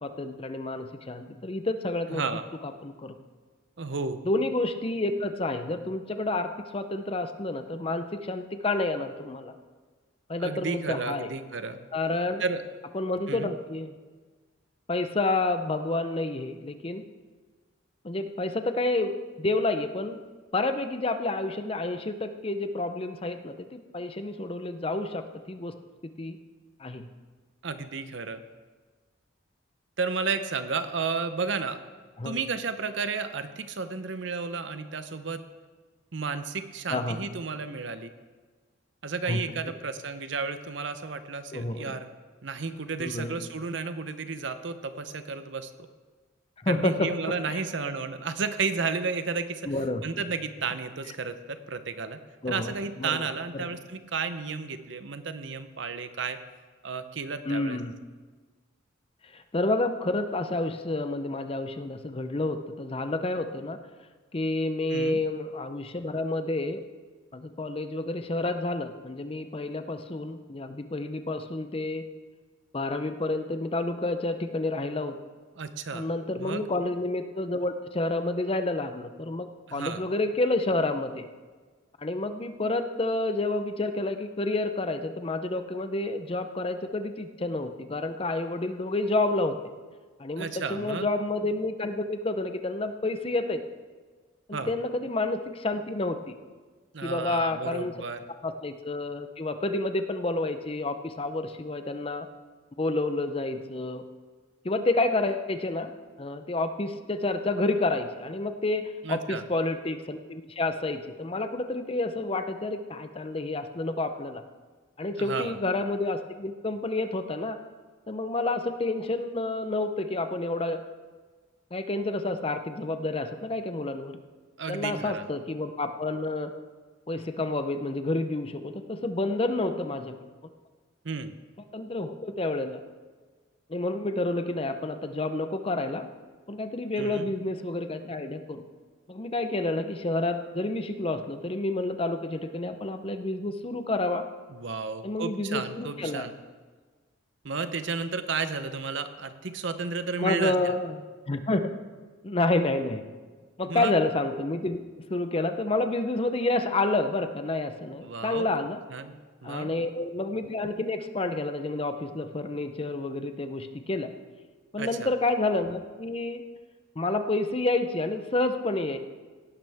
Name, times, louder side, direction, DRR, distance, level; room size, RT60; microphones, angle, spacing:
voice 1, 0.0-2.2 2.6-3.1 4.2-9.6 10.3-11.3 11.9-12.4 12.9-14.0 14.9-17.1 18.0-20.2 20.5-25.7 26.0-26.4 26.8-27.1 32.2-32.4 36.9-37.2 39.3-39.4 41.5-42.0 43.0-43.4 46.6-47.1 47.5-47.6 49.7-50.0 52.4-53.3 53.5-53.7 57.5-58.0 59.3-63.8 64.3-66.8 67.3-72.0 72.7-75.2 75.9-81.3 82.0-89.6 90.2-93.6 94.5-96.3 97.0-97.9 98.4-102.3 102.8-104.0 104.6-105.9 106.2-114.4 115.0-117.6 118.1-120.8 121.7-124.2 124.7-126.5 127.1-130.2 131.7-132.8 133.7-136.1 136.5-138.6 139.1-144.3 145.0-146.3 150.2-151.0 151.3-151.8 152.2-153.1 153.6-154.8 155.1-158.8 159.4-164.1 164.7-166.4 167.0-169.0, left 2 dB, 30° left, 9 dB, 0.6 m, -29 dB
voice 2, 2.1-2.4 3.8-4.2 10.4-11.8 12.4-12.6 13.3-13.5 27.6-28.4 30.0-31.8 32.2-35.4 36.1-38.1 39.0-42.1 42.4-45.7 46.7-49.6 50.0-52.2 52.5-56.4 56.8-57.8 64.9-65.2 75.5-76.1 76.4-76.6 79.7-80.0 90.4-91.1 94.5-94.7 96.9-98.2 109.0-109.4 115.2-115.6 124.6-125.2 131.0-131.3 137.0-137.3 144.5-146.3 147.4-150.8 153.6-153.9 158.0-158.5 158.9-159.7 164.8-165.1, right 4 dB, 65° right, 10 dB, 0.8 m, -32 dB
17.0 x 12.0 x 3.5 m, 1.4 s
head